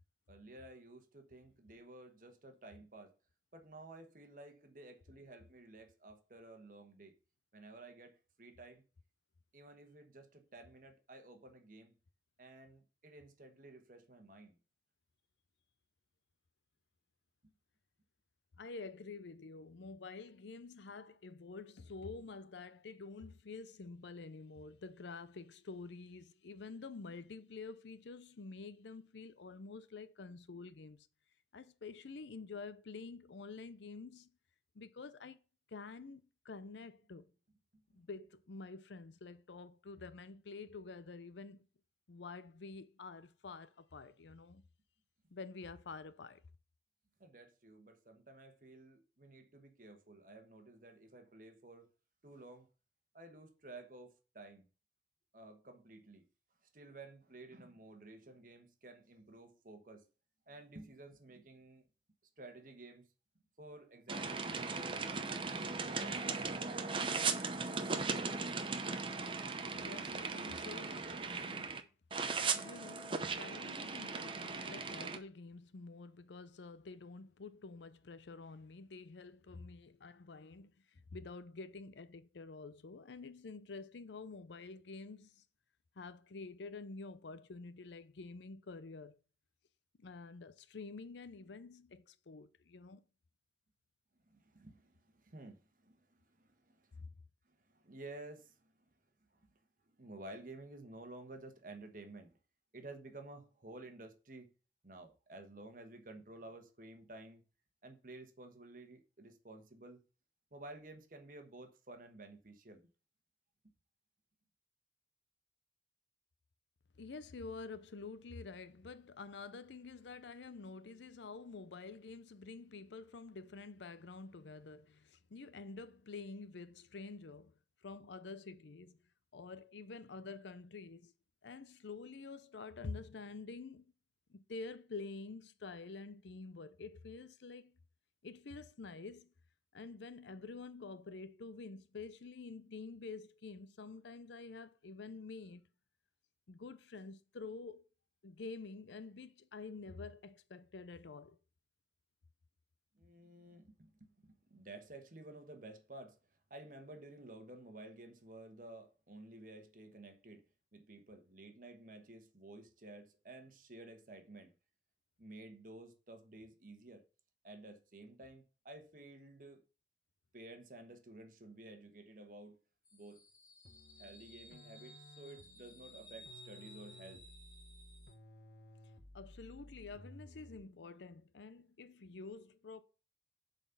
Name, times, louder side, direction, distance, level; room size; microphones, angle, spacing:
voice 1, 0.3-3.1 3.5-7.1 7.5-8.8 9.5-11.9 12.4-14.6 17.4-17.5 37.7-37.8 47.2-51.9 52.2-52.7 53.1-54.7 55.3-56.3 56.7-60.0 60.5-61.8 62.4-63.1 63.6-64.9 65.4-66.9 94.3-96.9 97.5-98.7 100.0-102.3 102.7-104.5 104.8-107.4 107.8-110.0 110.5-112.9 152.9-156.2 156.5-160.4 160.7-164.5 165.2-167.0 167.4-169.6 170.3-172.6 172.9-173.2 174.0-177.2, right 2 dB, 50° right, 1.2 m, -53 dB
voice 2, 18.6-31.1 31.5-34.3 34.8-35.4 35.7-37.3 37.9-41.7 42.1-44.6 45.3-46.4 69.7-71.8 72.5-85.4 86.0-89.2 90.0-93.0 117.0-127.5 127.8-129.0 129.3-131.1 131.4-133.9 134.3-137.7 138.2-139.3 139.7-145.6 146.5-147.8 148.2-151.4 179.1-182.8, left 4 dB, 80° left, 0.6 m, -49 dB
sound 1, 64.1-71.8 72.1-75.2, right 4 dB, 30° right, 0.7 m, -38 dB
sound 2, 172.8-178.1, equal, 20° left, 1.7 m, -58 dB
sound 3, 173.6-180.8, left 1 dB, 60° left, 1.0 m, -57 dB
7.4 x 4.2 x 6.8 m
head